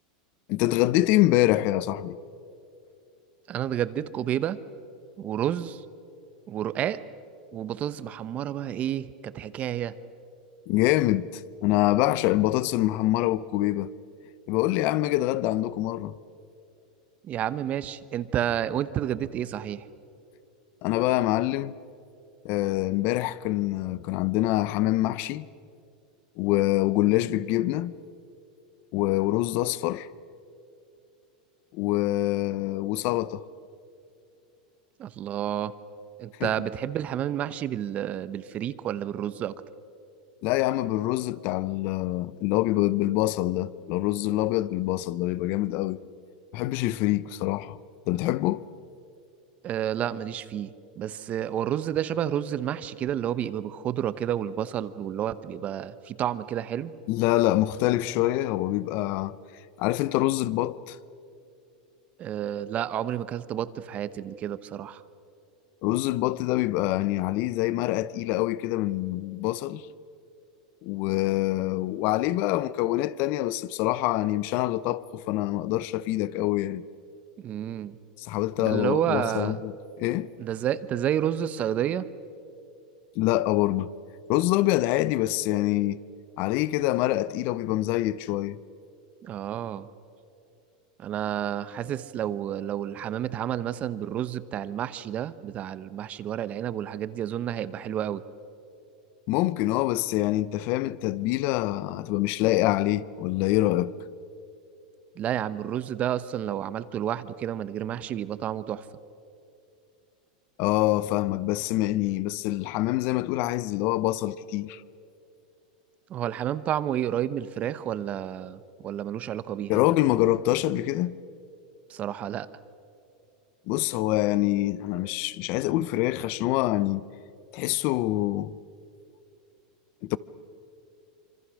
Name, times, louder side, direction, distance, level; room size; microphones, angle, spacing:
voice 1, 0.5-2.2 10.7-13.9 14.5-16.1 20.8-21.8 22.4-25.5 26.4-27.9 28.9-30.1 31.7-33.4 36.4-36.5 40.4-46.0 46.5-47.8 48.1-48.6 57.1-59.4 59.8-61.0 65.8-69.9 70.8-76.8 78.2-79.7 80.0-80.3 83.2-83.9 84.3-86.0 86.4-88.6 99.3-103.9 110.6-114.8 119.7-121.2 123.7-127.0 127.5-128.5 130.0-130.2, left 16 dB, 50° left, 0.7 m, -25 dB
voice 2, 3.5-4.6 5.2-5.8 6.5-7.0 7.5-10.0 17.2-19.9 35.0-35.7 36.2-39.6 49.6-56.9 62.2-65.0 77.4-78.0 78.6-79.6 80.4-82.1 89.2-89.9 91.0-98.2 105.2-108.8 116.1-119.8 121.9-122.5, right 10 dB, 35° right, 0.9 m, -30 dB
26.0 x 25.0 x 6.4 m
supercardioid pair, 125°, 4 cm